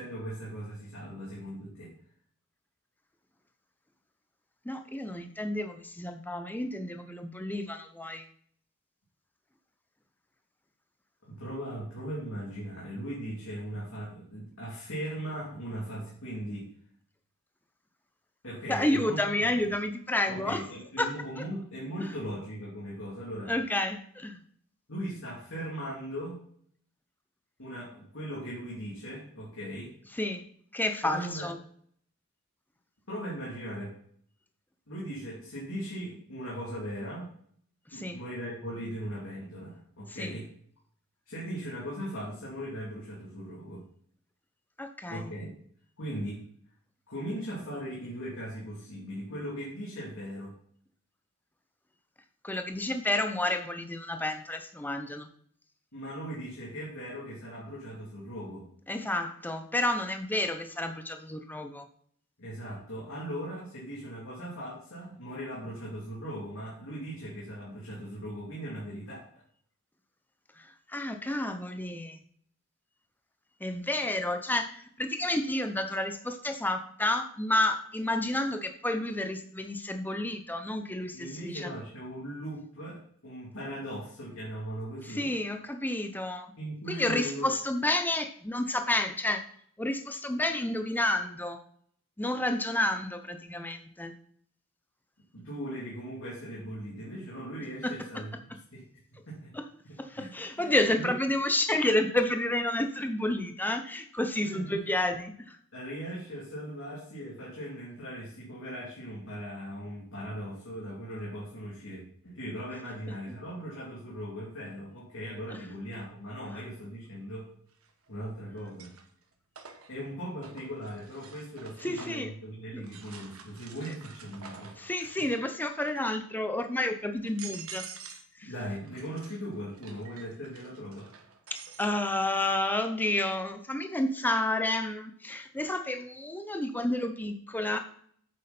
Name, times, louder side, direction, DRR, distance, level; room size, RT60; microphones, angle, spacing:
voice 1, 0.0-1.9 11.3-16.7 18.4-19.5 20.3-23.5 24.9-26.4 27.6-29.9 31.0-31.5 33.1-34.0 34.9-37.3 37.9-40.5 41.3-43.9 45.1-45.5 46.0-46.4 47.1-50.5 55.9-58.7 62.4-69.3 81.1-85.3 86.6-87.5 95.3-98.9 99.3-99.5 99.8-101.1 104.4-104.9 105.7-117.5 118.1-118.9 119.9-124.9 128.4-131.1, equal, 65° left, -7 dB, 3.1 m, -39 dB
voice 2, 4.7-8.3 18.7-20.6 21.0-21.1 21.4-21.5 23.5-24.4 30.1-30.4 30.7-31.6 37.9-38.2 40.1-40.3 44.8-45.3 52.4-55.3 58.9-61.9 70.6-72.2 73.6-81.7 85.1-86.5 86.9-89.4 89.8-91.6 92.2-94.1 97.8-97.9 99.5-99.6 100.0-105.6 115.5-115.6 121.8-122.3 124.8-127.9 128.4-128.5 131.5-137.8, left 1 dB, 10° left, 6 dB, 0.6 m, -30 dB
sound 1, 115.9-116.0 117.7-118.2 118.6-122.3 122.8-125.5 125.7-126.2 126.8-126.9 127.2-128.3 128.6-131.9, right 6 dB, 80° right, 1.4 m, -48 dB
8.6 x 7.9 x 4.3 m, 0.62 s
head